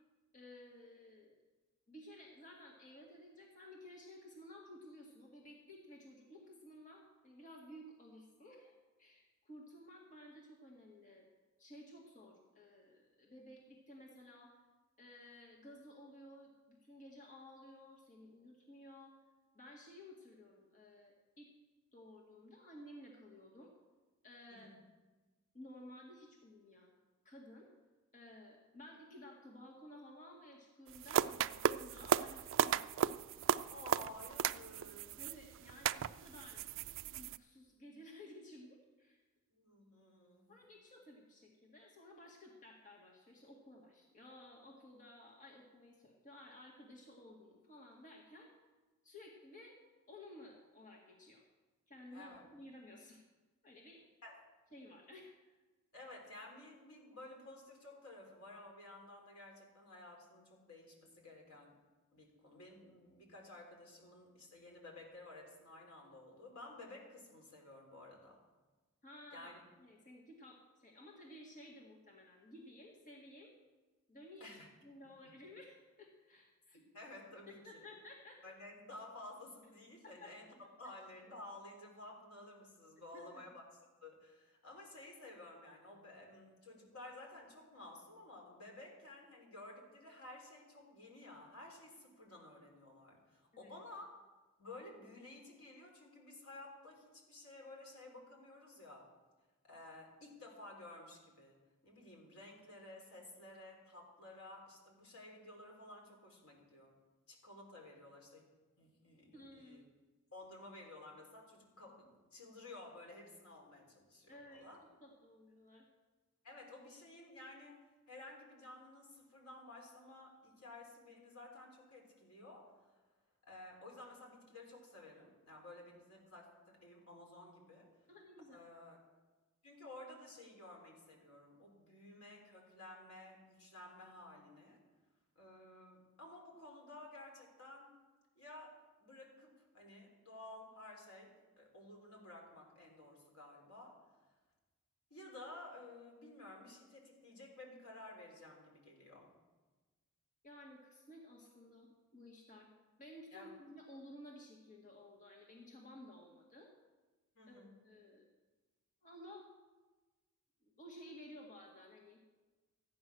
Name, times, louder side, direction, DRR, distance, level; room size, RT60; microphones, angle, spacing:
voice 1, 0.3-1.4 1.9-11.3 11.6-14.5 15.0-19.2 19.5-21.5 21.9-23.7 24.2-24.7 25.5-26.9 27.2-27.7 28.1-33.0 35.2-36.6 37.1-39.2 40.5-48.5 49.0-49.8 50.1-51.4 51.9-53.2 53.6-54.0 54.7-55.5 69.0-73.6 74.1-76.8 77.7-78.4 80.0-80.3 80.8-80.9 83.1-83.4 93.6-93.7 109.3-109.9 114.3-114.7 115.0-115.9 128.1-128.6 150.4-152.7 153.0-156.7 157.5-158.2 159.0-159.5 160.6-162.3, left 1 dB, 35° left, -2 dB, 2.1 m, -55 dB
sound 1, 30.9-37.4, right 9 dB, 60° right, 0.4 m, -36 dB
voice 2, 33.7-35.1 39.5-40.5 52.1-52.4 54.2-54.4 55.9-61.7 62.1-68.4 69.3-69.6 74.4-74.7 76.9-77.8 78.4-80.5 80.8-83.6 84.0-94.1 94.6-99.1 99.7-101.6 101.8-106.9 107.3-108.4 108.8-109.8 110.3-114.8 116.4-117.8 118.1-122.7 123.5-127.9 128.5-129.0 129.6-134.8 135.4-137.9 138.4-138.7 139.0-144.0 145.1-149.3 153.3-153.5 157.4-157.7, left 2 dB, 80° left, 0 dB, 3.9 m, -54 dB
14.5 x 9.6 x 6.2 m, 1.2 s
head